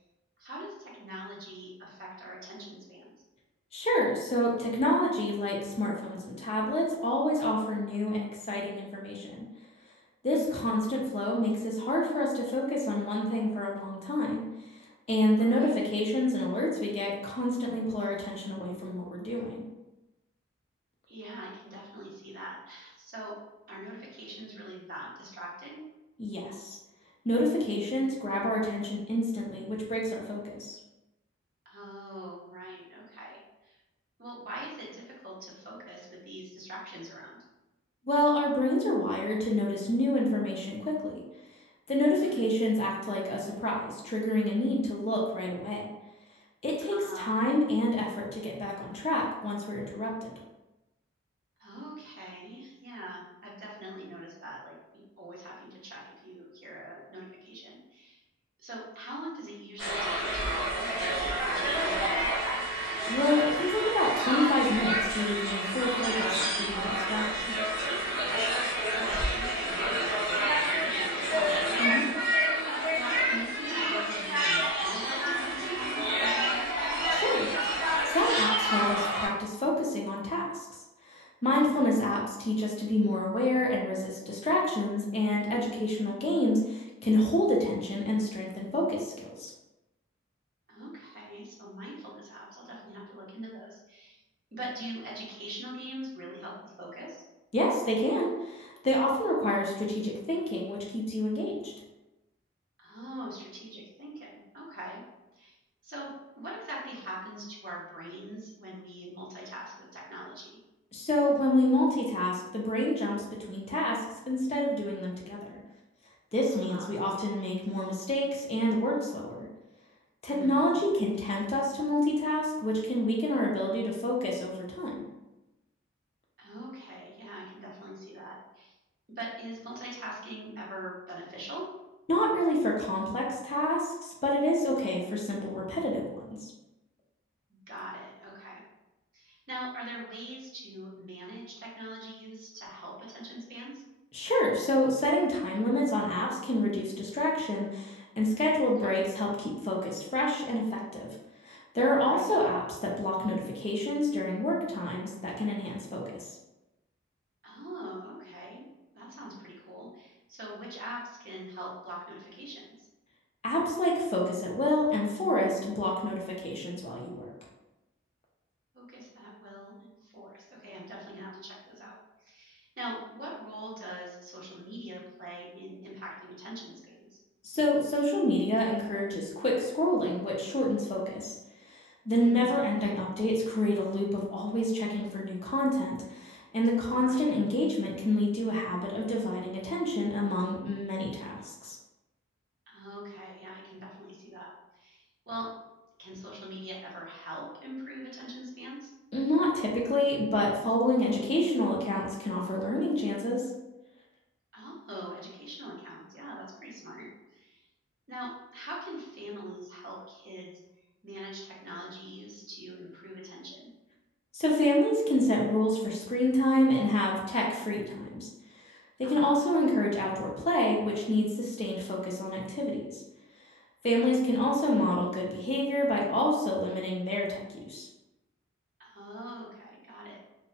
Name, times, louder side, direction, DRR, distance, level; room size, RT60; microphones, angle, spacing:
voice 1, 0.4-3.1 10.3-10.6 15.4-15.8 21.1-23.3 23.7-25.8 31.7-33.8 34.2-37.4 42.2-42.5 46.8-47.4 51.6-58.2 58.6-62.6 68.6-72.5 72.9-76.7 81.6-81.9 86.0-86.3 90.7-94.2 94.5-97.2 102.8-105.0 105.3-105.6 105.8-106.1 106.4-110.6 116.5-117.0 120.3-120.7 126.4-128.7 129.2-131.7 137.7-138.6 139.1-143.8 148.8-149.0 152.0-152.4 157.4-158.6 158.9-162.9 168.7-171.9 172.2-177.2 182.1-182.7 186.9-187.4 192.7-194.5 194.7-195.5 196.0-198.9 204.5-207.7 208.1-210.5 211.0-213.7 219.0-219.4 224.0-224.2 228.8-230.2, right 1 dB, 45° right, -4 dB, 0.7 m, -43 dB
voice 2, 3.7-9.5 10.2-14.4 15.1-19.6 26.2-26.8 27.2-30.8 38.0-41.2 41.9-45.9 46.6-50.3 63.1-67.6 71.8-72.0 77.1-77.5 77.8-80.6 81.1-89.5 97.5-101.7 110.9-114.0 114.3-115.6 116.3-119.5 120.2-124.9 132.1-136.5 144.1-151.1 151.4-156.2 163.4-167.3 177.4-181.3 181.7-181.8 182.1-191.8 199.1-203.4 214.3-218.3 218.6-223.0 223.8-227.4 227.7-227.9, left 1 dB, 30° left, -1 dB, 0.4 m, -28 dB
sound 1, 59.8-79.3, right 1 dB, 5° right, 1.3 m, -29 dB
2.7 x 2.1 x 2.7 m, 0.98 s
head